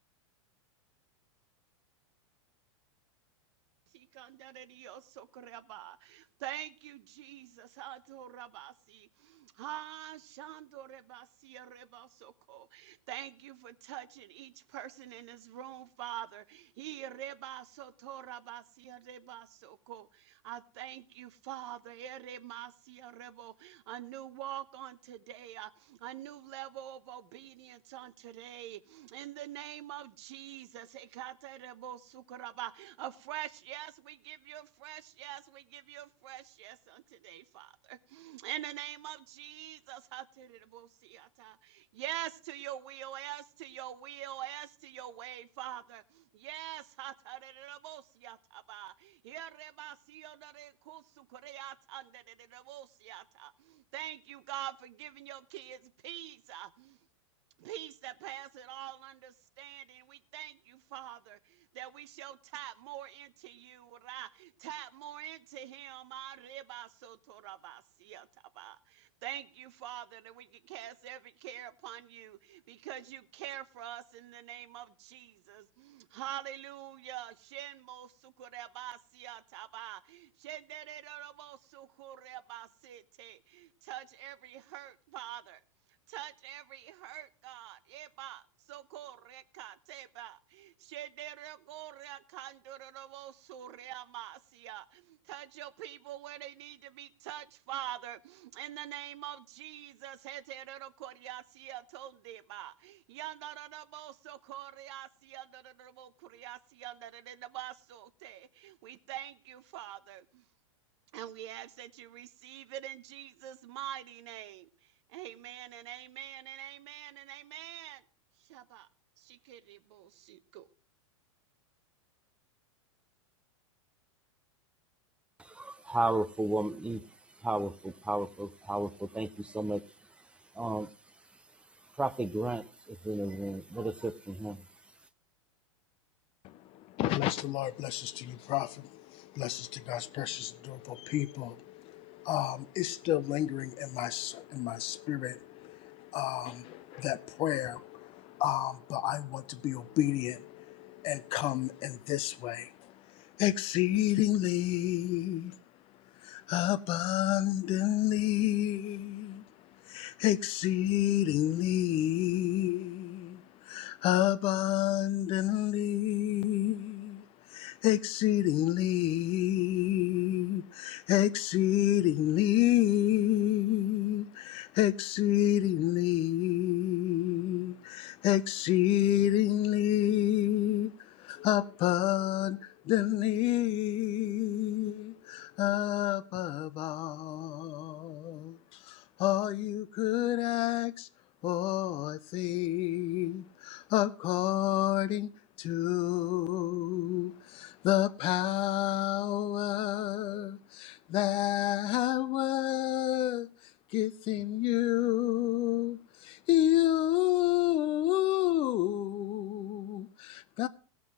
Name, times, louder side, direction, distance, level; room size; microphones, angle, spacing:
voice 1, 3.9-57.0 57.6-68.3 68.5-85.6 86.1-88.4 88.7-110.4 111.1-118.0 118.4-118.9 119.2-120.7, right 12 dB, 60° right, 1.0 m, -45 dB
voice 2, 125.4-127.0 127.4-129.8 130.6-130.9 132.0-134.6, right 2 dB, 5° right, 0.6 m, -33 dB
voice 3, 136.4-155.6 156.2-159.4 159.8-191.1 191.4-195.3 195.6-210.7, left 14 dB, 35° left, 0.6 m, -29 dB
17.0 x 6.0 x 7.3 m
hypercardioid pair, 105°, 16 cm